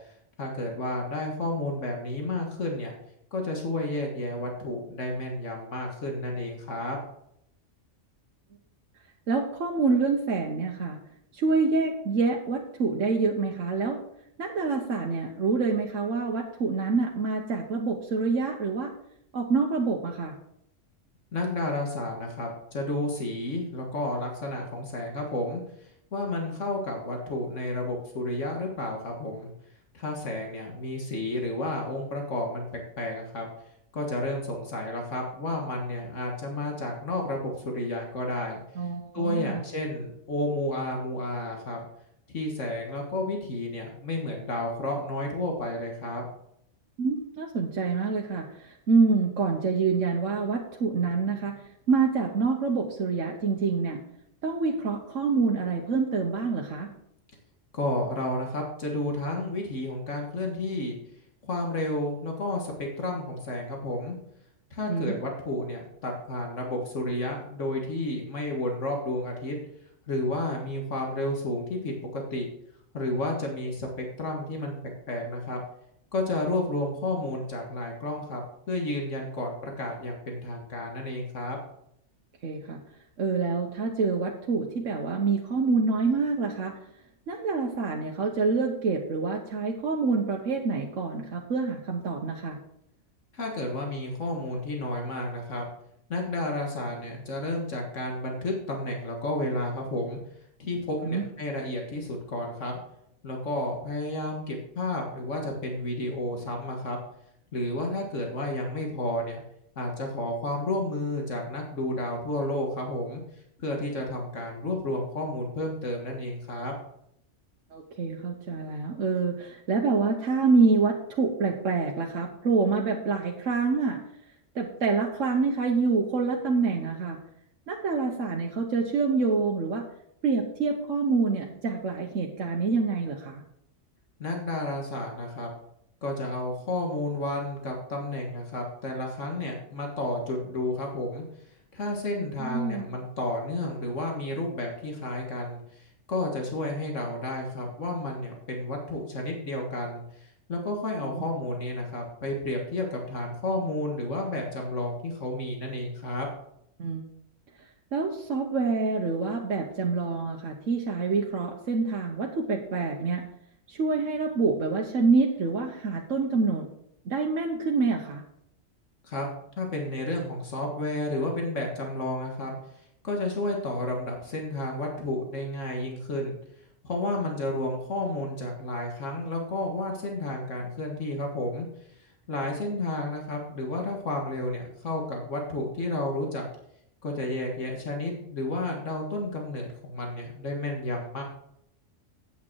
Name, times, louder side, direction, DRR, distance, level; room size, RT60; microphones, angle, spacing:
voice 1, 0.4-2.9 3.3-7.0 21.3-25.6 26.1-29.5 29.9-32.7 33.0-33.5 33.9-38.6 39.1-41.9 42.3-46.3 57.7-61.0 61.4-64.2 64.7-69.6 70.1-72.5 72.9-75.6 76.1-78.4 78.7-81.6 93.3-95.7 96.1-100.2 100.6-102.8 103.2-107.0 107.5-109.4 109.8-113.2 113.6-116.8 134.2-135.5 136.0-141.2 141.7-145.6 146.1-150.0 150.5-156.3 169.0-169.3 169.6-172.6 173.0-176.4 176.8-181.7 182.3-186.5 187.0-191.2, left 1 dB, 75° left, 1 dB, 2.0 m, -31 dB
voice 2, 9.3-11.0 11.3-14.0 14.4-18.9 19.3-20.4 38.8-39.6 47.0-51.5 51.9-54.0 54.4-56.9 64.9-65.1 82.4-82.8 83.2-86.8 87.3-92.6 101.0-101.2 117.7-124.0 124.5-127.2 127.7-129.9 130.2-133.4 142.4-142.9 151.0-151.3 156.8-157.0 157.9-163.2 163.7-166.7 167.0-168.2, right 4 dB, 85° right, 0 dB, 1.4 m, -26 dB
8.8 x 8.3 x 4.6 m, 0.73 s
omnidirectional pair, 1.3 m